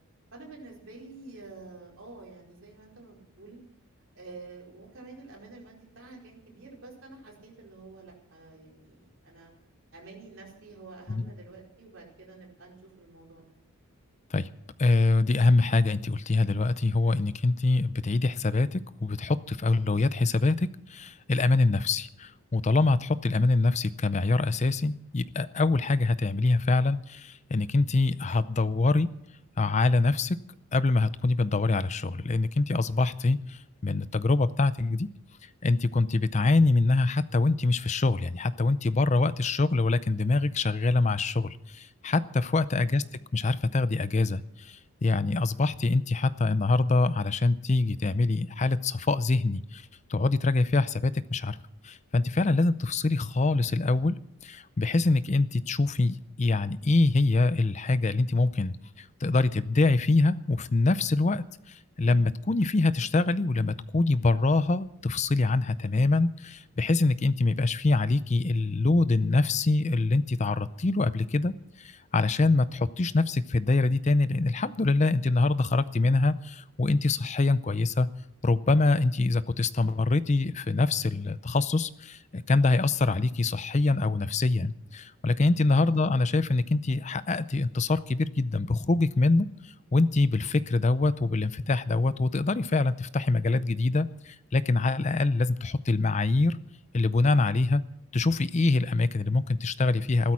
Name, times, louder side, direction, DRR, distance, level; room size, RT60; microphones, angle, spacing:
voice 1, 0.3-3.6 4.1-9.5 9.9-13.6 42.9-43.2 85.9-86.2, right 3 dB, 55° right, -3 dB, 4.6 m, -48 dB
voice 2, 14.8-29.1 29.6-30.4 30.7-35.1 35.4-43.0 43.3-51.6 51.8-54.2 54.4-78.1 78.4-96.6 96.9-97.8 98.1-100.3, left 3 dB, 30° left, 15 dB, 0.5 m, -25 dB
15.5 x 13.0 x 6.1 m, 0.77 s
head